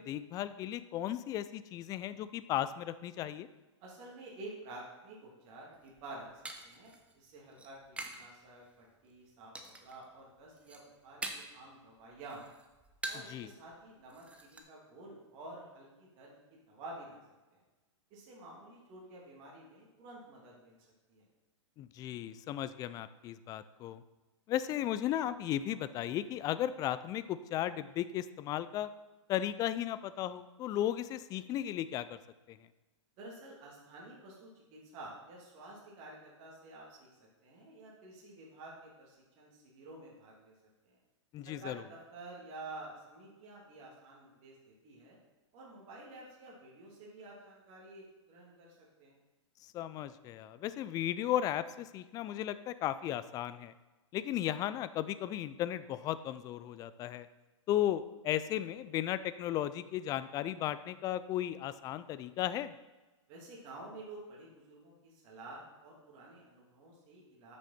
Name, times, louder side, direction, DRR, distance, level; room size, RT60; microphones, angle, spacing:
voice 1, 0.0-3.5 13.3-13.5 21.8-24.0 24.5-28.9 29.3-32.2 32.5-32.6 41.3-41.8 49.7-53.7 54.1-57.3 57.7-62.7, left 12 dB, 25° left, 14 dB, 0.3 m, -35 dB
voice 2, 3.8-6.3 6.6-9.5 9.8-12.5 13.1-17.2 17.5-17.6 18.1-20.8 21.1-21.3 33.2-40.5 40.8-41.0 41.4-45.2 45.5-49.2 63.3-67.6, right 2 dB, 40° right, -4 dB, 2.5 m, -50 dB
sound 1, 5.7-8.3 8.6-9.1 9.5-10.0 10.4-11.6 12.0-13.4 13.7-13.8 14.1-14.6, right 2 dB, 5° right, 0.7 m, -45 dB
8.1 x 6.4 x 4.3 m, 1.1 s
hypercardioid pair, 130°, 16 cm